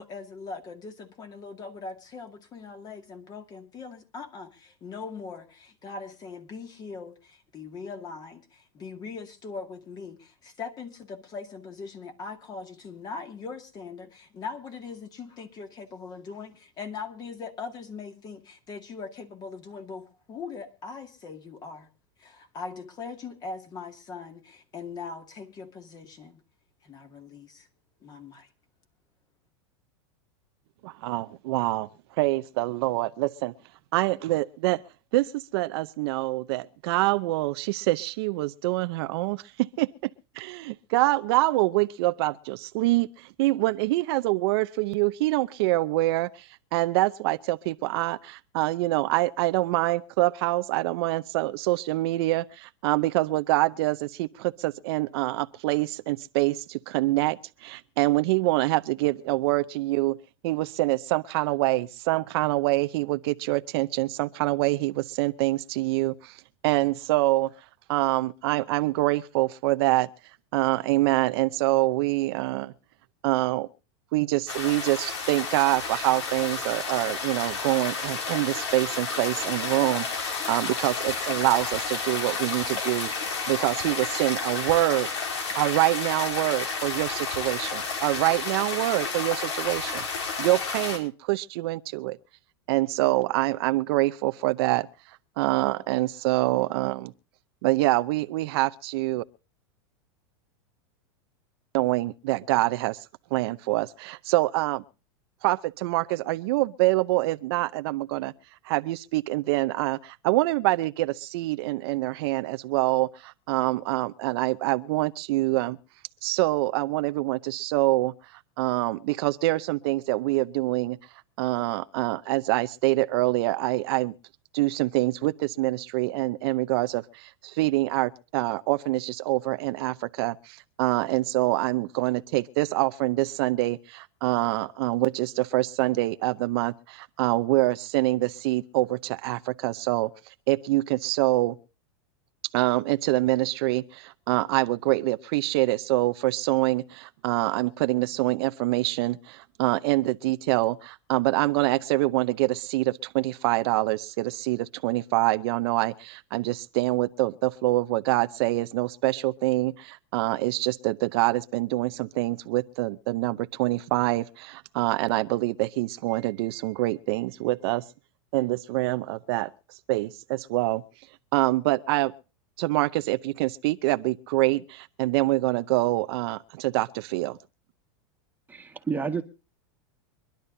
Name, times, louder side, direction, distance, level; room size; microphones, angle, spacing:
voice 1, 0.0-21.9 22.2-26.4 26.8-27.7 28.0-28.5, left 4 dB, 30° left, 2.2 m, -40 dB
voice 2, 30.8-31.9 32.2-33.5 33.9-34.8 35.1-39.9 40.4-66.4 66.6-67.5 67.9-70.1 70.5-72.7 73.2-73.7 74.1-83.1 83.5-85.1 85.5-90.0 90.4-92.2 92.7-94.9 95.4-97.1 97.6-99.2 101.7-103.0 103.3-104.8 105.4-108.3 108.6-115.8 116.2-121.0 121.4-124.1 124.5-140.1 140.5-141.6 142.5-167.8 168.3-169.5 169.9-170.8 171.3-172.1 172.6-177.4, right 19 dB, 60° right, 0.7 m, -25 dB
sound 1, 74.5-91.0, left 4 dB, 80° left, 4.6 m, -31 dB
voice 3, 178.5-179.2, right 5 dB, 10° right, 1.6 m, -29 dB
24.5 x 11.5 x 2.7 m
supercardioid pair, 135°, 14 cm